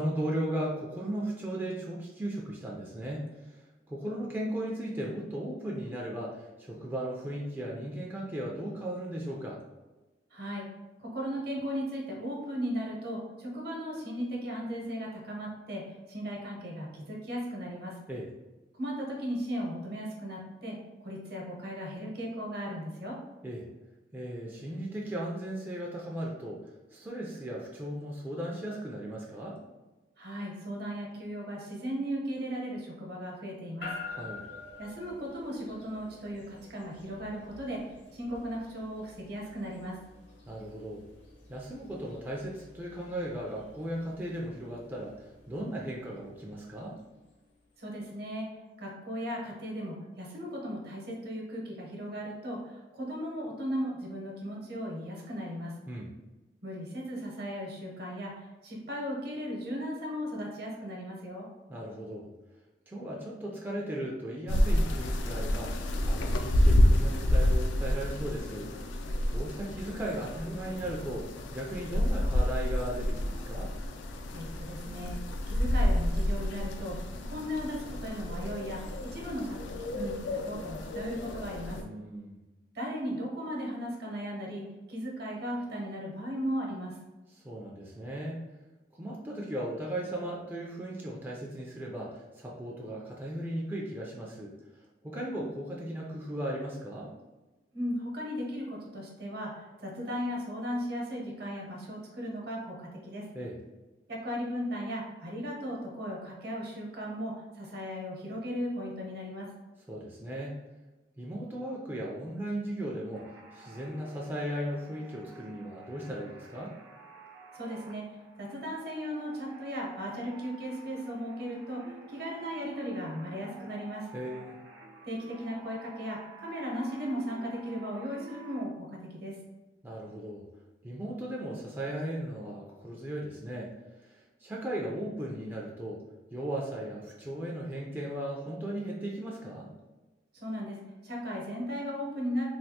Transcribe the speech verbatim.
同僚が心の不調で長期休職したんですね。心の健康についてもっとオープンになれば、職場の雰囲気や人間関係はどう変わるんでしょうか。はい。心の健康についてオープンになると、職場の心理的安全性が高まって、信頼関係が築きやすくなります。ええ。困った時に支援を求めやすくなって、孤立や誤解が減る傾向があるんですよ。えええー心理的安全性が高まると、ストレスや不調も相談しやすくなりますか。はい。相談や休養が自然に受け入れられる職場が増えています。はい。休むことも仕事のうちという価値観が広がることで、深刻な不調を防ぎやすくなります。なるほど。休むことも大切という考えが学校や家庭でも広がったら、どんな変化が起きますか。そうですね。学校や家庭でも休むことも大切という空気が広がると、子どもも大人も自分の気持ちを言いやすくなります。うん。無理せず支え合う習慣や失敗を受け入れる柔軟さも育ちやすくなりますよ。なるほど。今日はちょっと疲れてると言いやすい気持ちがあれば、安心して自分の伝えを伝えられそうです。こうした気遣いが当たり前になると、逆にどんな課題が出てきますか。えっとですね、気遣いが日常になると、本音を出すことへの迷いや一部の人に心が偏ることがあります。うん。誰にどこまで話すか悩んだり、気遣いが負担になる場合もあります。そうなんですね。困った時はお互い様という雰囲気を大切にすれば、サポートが偏りにくい気がします。他にも効果的な工夫はありますか。うん、他にできることとしては、雑談や相談しやすい時間や場所を作るのが効果的です。ええ。役割分担やありがとうと声を掛け合う習慣も支え合いを広げるポイントになります。そうですね。リモートワークやオンライン授業でも自然な支え合いの雰囲気を作るにはどうしたらいいですか。そうですね。雑談専用のチャットやバーチャル休憩スペースを設けると、気軽なやり取りが生まれやすくなります。へえ。定期的な声かけやカメラなしでも参加できる場を用意するのも効果的です。なるほど。リモートでも支え合えるのは心強いですね。社会がオープンになると、弱さや不調への偏見は本当に減っていきますか。そうなんです。社会全体がオープンにな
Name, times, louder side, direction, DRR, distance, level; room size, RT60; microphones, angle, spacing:
voice 1, 0.0-9.6 18.1-18.3 23.4-23.7 24.1-26.6 26.9-29.6 34.1-34.4 40.5-41.0 41.5-47.0 55.9-56.1 61.7-62.3 62.9-69.1 69.3-73.7 81.8-82.4 87.4-88.4 89.0-94.5 95.0-97.1 103.3-103.6 109.9-110.6 111.2-116.7 124.1-124.6 129.8-130.5 130.8-133.7 134.0-136.0 136.3-139.7, right 1 dB, 10° right, -3 dB, 0.3 m, -37 dB
voice 2, 10.3-10.7 11.0-17.9 18.8-20.8 21.0-23.2 30.2-34.0 34.8-40.0 47.8-48.5 48.8-55.7 56.6-61.5 74.3-75.2 75.5-77.0 77.3-78.8 79.1-81.8 82.7-84.6 84.9-87.0 97.7-103.2 104.1-109.5 117.5-124.1 125.0-129.3 140.3-142.5, equal, 60° right, -1 dB, 0.8 m, -36 dB
sound 1, 33.8-48.1, left 3 dB, 70° left, 0.9 m, -49 dB
sound 2, 64.5-81.8, left 1 dB, 85° left, 0.3 m, -29 dB
sound 3, 113.1-128.6, right 2 dB, 90° right, 0.6 m, -51 dB
3.3 x 2.3 x 2.8 m, 1.1 s
head